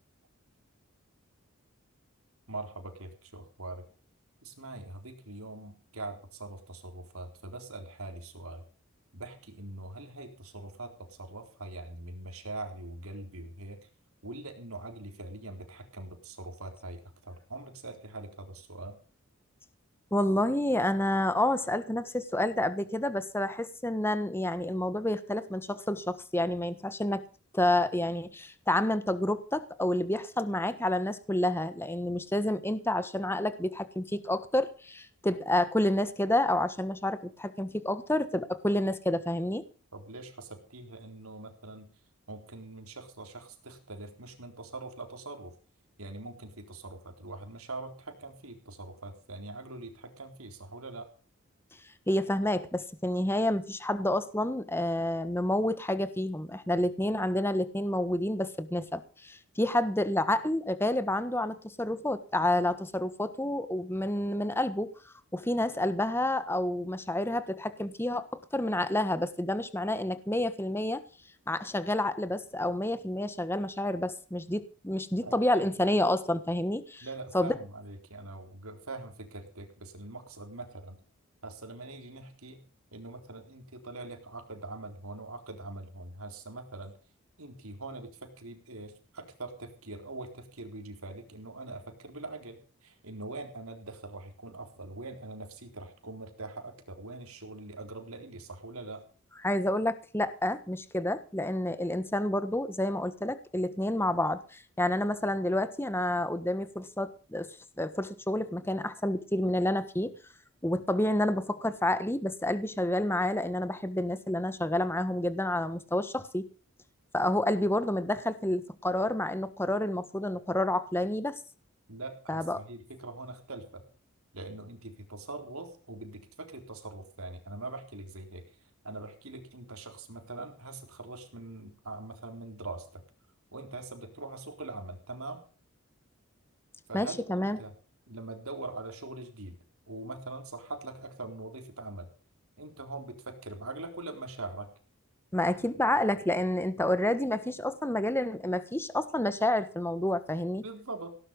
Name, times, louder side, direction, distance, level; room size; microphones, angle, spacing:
voice 1, 2.5-3.9 4.4-8.6 9.1-13.8 14.2-19.0 39.9-41.9 42.3-45.5 46.0-51.1 75.2-75.6 77.0-81.0 81.4-82.6 82.9-87.0 87.4-99.0 121.9-123.8 124.3-128.4 128.8-133.0 133.5-135.4 136.9-137.7 138.1-139.6 139.9-142.1 142.6-144.7 150.5-151.2, right 2 dB, 80° right, 3.9 m, -42 dB
voice 2, 20.1-27.2 27.5-39.6 52.1-64.9 65.3-68.3 68.5-71.0 71.5-77.1 77.3-77.6 99.4-110.1 110.6-116.5 117.1-121.4 122.3-122.6 136.9-137.6 145.3-150.6, left 1 dB, 10° left, 1.4 m, -29 dB
17.5 x 11.0 x 5.4 m
head